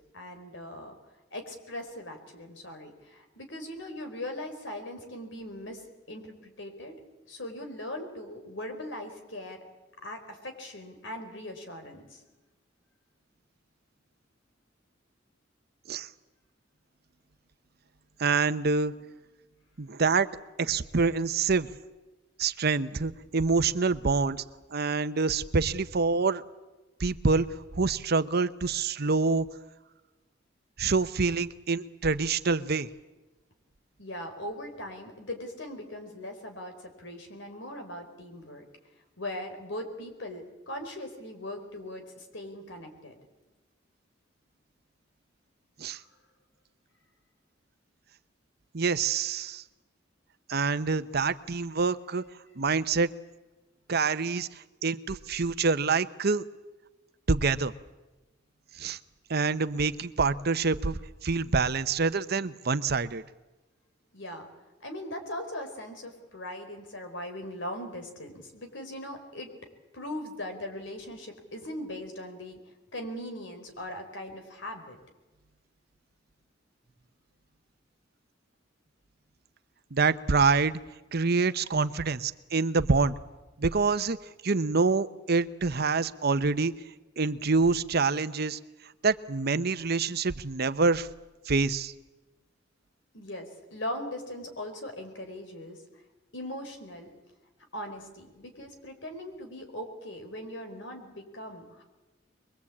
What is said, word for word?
and uh, expressive, actually, I'm sorry. Because you know, you realize silence can be misinterpreted, so you learn to verbalize care, a- affection, and reassurance. And uh, that expressive strength, emotional bonds, and uh, especially for people who struggle to slow show feeling in traditional way. Yeah, over time, the distance becomes less about separation and more about teamwork, where both people consciously work towards staying connected. Yes, and uh, that teamwork mindset carries into future like uh, together and making partnership feel balanced rather than one sided. Yeah, I mean, that's also a sense of pride in surviving long distance because, you know, it proves that the relationship isn't based on the convenience or a kind of habit. That pride creates confidence in the bond because you know it has already induced challenges that many relationships never face. Yes, long distance also encourages emotional honesty because pretending to be okay when you're not become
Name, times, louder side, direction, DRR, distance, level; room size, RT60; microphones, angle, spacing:
voice 1, 0.1-1.0 1.3-7.0 7.3-9.6 10.0-12.2 34.0-38.6 39.2-43.2 64.1-64.5 64.8-69.5 69.9-72.6 72.9-75.0 93.1-95.8 96.3-97.1 97.7-101.8, left 1 dB, 70° left, 5 dB, 4.7 m, -40 dB
voice 2, 18.2-18.9 19.8-20.3 20.6-21.7 22.4-24.4 24.7-26.4 27.0-27.5 27.7-29.5 30.8-32.9 45.8-46.0 48.7-49.6 50.5-52.2 52.6-53.1 53.9-54.5 54.8-56.4 57.3-57.7 58.8-59.0 59.3-63.2 79.9-80.8 81.1-83.2 83.6-84.2 84.4-86.7 87.2-88.6 89.0-91.1 91.5-91.9, right 4 dB, 55° right, 13 dB, 0.9 m, -26 dB
23.5 x 23.0 x 8.6 m, 1.1 s
head